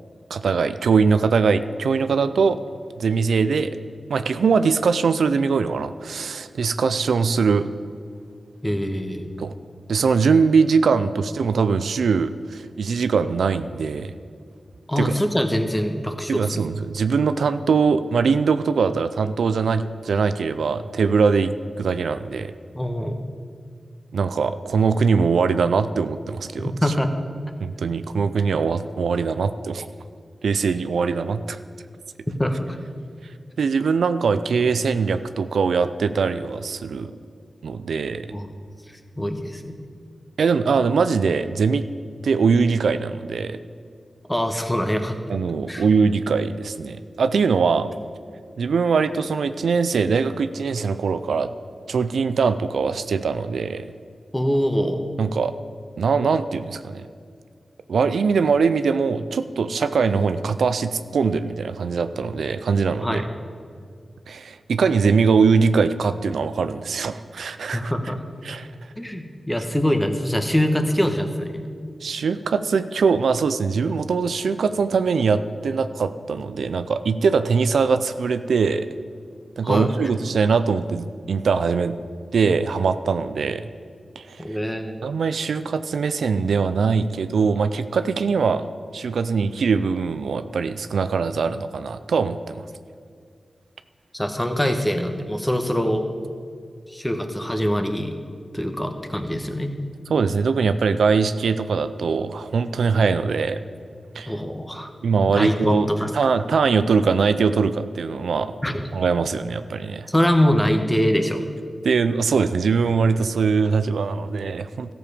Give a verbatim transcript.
方が教員の方が教員の方とゼミ生で、まあ、基本はディスカッションするゼミが多いのかな。ディスカッションするえーとでその準備時間としても多分週いちじかんないんで、ああ、それじゃ全然楽勝ですよ。自分の担当、まあ、臨読とかだったら担当じゃないじゃなければ手ぶらで行くだけなんで、なんかこの国も終わりだなって思ってますけど、私は本当にこの国は終わ、終わりだなって思う、冷静に終わりだなって思ってますけどで自分なんかは経営戦略とかをやってたりはするので、すごいですね。いやでもあマジでゼミってお湯入り会なので、ああそうなんや。あのお湯入り会ですね。あっていうのは自分割とそのいちねん生大学いちねん生の頃から長期インターンとかはしてたので、おお、なんかななんていうんですかね、悪い意味でも悪い意味でもちょっと社会の方に片足突っ込んでるみたいな感じだったので感じなので、はい、いかにゼミがお湯理解かっていうのは分かるんですよいやすごいな。そしたら就活教師なんですね。就活教まあそうですね。自分もともと就活のためにやってなかったので、なんか行ってたテニサーが潰れて、なんか面白いことしたいなと思ってインターン始めてハマったので、ね、あんまり就活目線ではないけど、まあ結果的には就活に生きる部分もやっぱり少なからずあるのかなとは思ってます。さあさんかい生なんでもうそろそろ就活始まりというかって感じですよね。そうですね。特にやっぱり外資系とかだと本当に早いので、今は割と単単位を取るか内定を取るかっていうのをまあ考えますよね、やっぱりね。それはもう内定でしょっていう、そうですね。自分も割とそういう立場なので、本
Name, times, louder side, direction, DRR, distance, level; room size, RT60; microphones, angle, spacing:
voice 1, 0.3-2.6 3.0-3.8 4.1-7.7 9.4-9.5 9.9-14.1 15.0-15.1 16.3-22.5 24.1-26.7 27.6-29.9 30.4-31.6 33.6-37.1 37.6-38.3 40.4-41.8 42.2-43.6 45.3-47.9 48.6-51.5 51.9-53.9 55.2-55.5 56.0-57.1 57.9-63.2 64.3-67.9 68.4-68.7 72.0-78.9 79.6-82.0 82.3-83.7 84.2-84.4 85.0-88.7 88.9-92.7 100.1-103.6 104.1-104.3 105.0-105.9 106.1-108.5 108.9-110.1 111.8-114.9, right 5 dB, 85° right, 11 dB, 0.4 m, -22 dB
voice 2, 8.6-9.3 14.9-16.6 22.7-23.2 26.8-27.1 32.4-32.8 38.3-38.5 39.2-39.9 44.3-45.2 45.7-45.8 54.3-55.0 63.0-63.2 67.7-68.2 69.0-71.6 79.6-79.9 84.4-85.0 94.1-96.0 96.9-98.2 98.5-99.8 104.2-104.9 105.3-106.1 108.6-108.9 110.1-111.4, equal, 10° left, 6 dB, 1.2 m, -23 dB
14.0 x 7.0 x 5.0 m, 2.1 s
cardioid pair, 50°, 0 cm